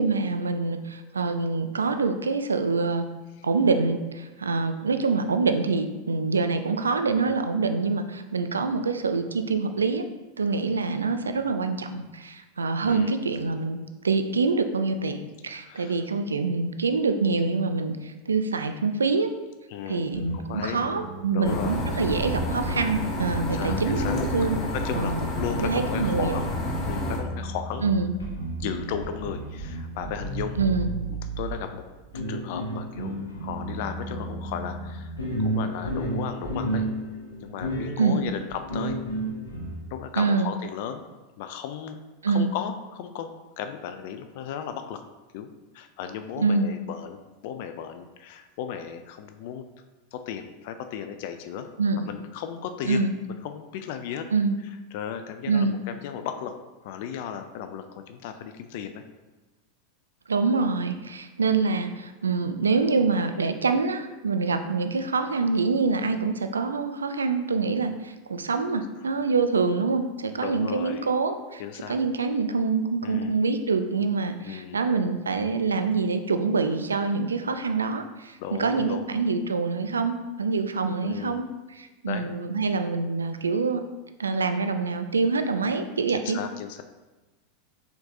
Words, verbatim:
mà mình, ờ, có được cái sự, ờ, ổn định, ờ, nói chung là ổn định thì, ừm, giờ này cũng khó để nói là ổn định, nhưng mà mình có một cái sự chi tiêu hợp lý á, tôi nghĩ là nó sẽ rất là quan trọng, ờ, hơn cái Ừm. chuyện là mình ti kiếm được bao nhiêu tiền. Tại vì câu chuyện mình kiếm được nhiều nhưng mà mình tiêu xài phung phí á, Ừm, thì cũng có cũng lý. khó, Đúng mình rồi. cũng rất là dễ gặp khó khăn, ờ, về tài Ờ, chính chính xác. nữa. Nói chung là luôn phải có một Khác cái mình khoản ừm, phải có một cái khoản Ừm. dự trù trong người. Bạn phải hình dung, Ừm. ừm, tôi đã gặp một trường hợp mà, kiểu, họ đi làm nói chung là cũng, gọi là, cũng, gọi là, đủ ăn đủ mặc đấy, nhưng mà biến cố Ừm. gia đình ập tới, lúc đó cần một Ừm. khoản tiền lớn mà không không Ừm. có không có cảm giác bạn nghĩ lúc đó rất là bất lực, kiểu, hình như bố mẹ Ừm. bệnh bố mẹ bệnh, bố mẹ không muốn có tiền, phải có tiền để chạy chữa, mà Ừm. mình không có tiền, Ừm. mình không biết làm gì hết. Ừm. Trời ơi, cảm giác đó là Ừm. một cảm giác mà bất lực, và lý do là cái động lực mà chúng ta phải đi kiếm tiền đấy. Đúng rồi, nên là, ừm, nếu như mà để tránh á, mình gặp những cái khó khăn dĩ nhiên là ai cũng sẽ có khó khăn, tôi nghĩ là cuộc sống mà, nó vô thường, đúng hông? Sẽ có Đúng những cái biến rồi, cố, chính sẽ có xác. những cái mình không không không Ừm. không biết được, nhưng mà Ừm. đó, mình phải làm gì để chuẩn bị cho những cái khó khăn đó. Mình có Đúng, những cái đúng. khoản dự trù nào hay không, khoản dự phòng hay Ừm. không? Đấy. Ừm, hay là mình, ờ, kiểu, ờ, làm ra đồng nào tiêu hết đồng ấy, kiểu Chính vậy. xác, chính xác.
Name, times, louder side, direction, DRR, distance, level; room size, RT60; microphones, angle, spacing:
voice 1, 0.0-3.0 3.4-10.0 10.4-13.8 14.0-15.2 15.4-19.3 19.9-24.1 24.3-24.6 24.9-25.3 25.6-26.4 27.8-28.1 30.6-30.9 38.0-38.3 40.2-40.5 42.2-42.5 46.4-46.7 51.8-52.1 52.8-53.1 54.3-54.6 55.5-55.8 60.3-71.6 71.9-83.8 84.2-86.4, right 4 dB, 85° right, 8 dB, 0.3 m, -25 dB
voice 2, 12.8-13.2 15.5-16.0 19.7-20.8 21.3-21.8 23.3-26.5 26.9-28.0 28.6-30.6 31.4-31.8 32.3-35.1 35.4-36.9 37.4-39.0 39.9-41.0 41.4-42.0 42.3-45.0 45.3-47.2 47.4-49.6 50.1-51.7 52.1-54.3 54.9-56.5 56.8-59.0 69.0-69.1 70.4-71.1 71.6-72.0 73.0-73.3 74.4-74.9 78.4-79.1 81.0-81.4 82.1-82.3 86.1-86.8, left 8 dB, 60° left, 8 dB, 0.3 m, -35 dB
sound 1, 20.0-39.7, right 1 dB, 85° left, 1.1 m, -33 dB
sound 2, 21.4-27.2, left 1 dB, 40° left, 0.8 m, -30 dB
4.4 x 3.9 x 2.7 m, 1.2 s
hypercardioid pair, 90°, 0 cm